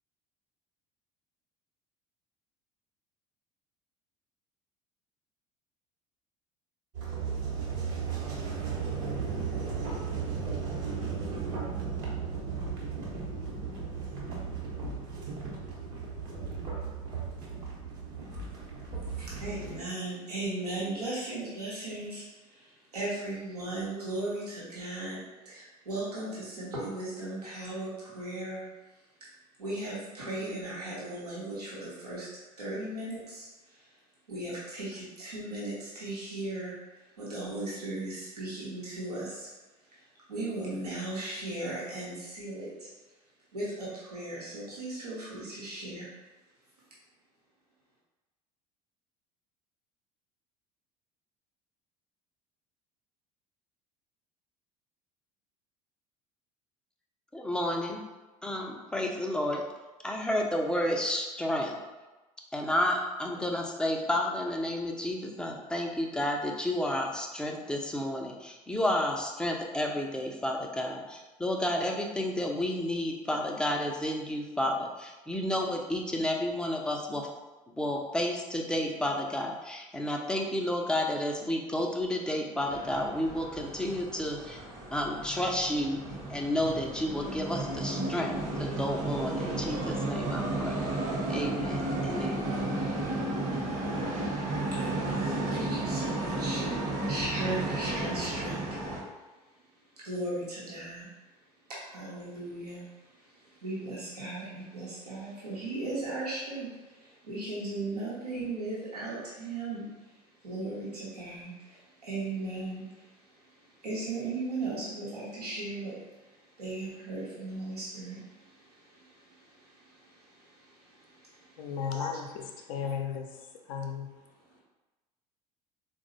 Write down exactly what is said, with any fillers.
Amen. Amen. Blessings, blessings, everyone. Glory to God. Welcome to Simply Wisdom Power Prayer. We have prayed in our heavenly language for the first thirty minutes. We have taken two minutes to hear what the Holy Spirit is speaking to us. We will now share and seal it with a prayer. So please feel free to share. Good morning. Um, praise the Lord. I heard the word strength, and I, I'm going to say, Father, in the name of Jesus, I thank you, God, that you are our strength this morning. You are our strength every day, Father God. Lord God, everything that we need, Father God, is in you, Father. You know what each and every one of us will will face today, Father God. And I thank you, Lord God, that as we go through the day, Father God, we will continue to um, trust you and know that you will give us the strength to go on. In Jesus' name I pray. Amen and amen. Strength, strength, strength. Glory to God. Hallelujah. We bless God. We bless God, for He is our strength. We can do nothing without Him. Glory to God. Amen. Is there anyone else who would like to share what they have heard from the Holy Spirit? Amen. I'm just hearing this um,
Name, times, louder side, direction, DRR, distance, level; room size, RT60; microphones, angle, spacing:
sound 1, 6.9-19.8, right 5 dB, 55° right, 1.0 m, -35 dB
voice 1, 18.2-28.6 28.9-29.3 29.6-34.0 34.3-39.5 39.8-42.9 43.5-46.1 94.7-99.1 99.4-101.1 101.7-122.9 124.4-124.6, right 2 dB, 85° right, -7 dB, 0.9 m, -38 dB
voice 2, 57.3-58.0 58.4-59.6 60.0-61.8 62.5-77.3 77.7-84.6 84.9-86.0 86.3-90.8 91.3-92.6, left 1 dB, 5° left, 1 dB, 0.5 m, -31 dB
sound 2, 82.7-99.0, right 2 dB, 40° right, 1.0 m, -33 dB
voice 3, 121.6-122.2 122.7-123.3 123.7-124.1, left 7 dB, 60° left, 3 dB, 0.5 m, -34 dB
3.8 x 2.2 x 3.1 m, 1.1 s
figure-of-eight pair, 65°, 19 cm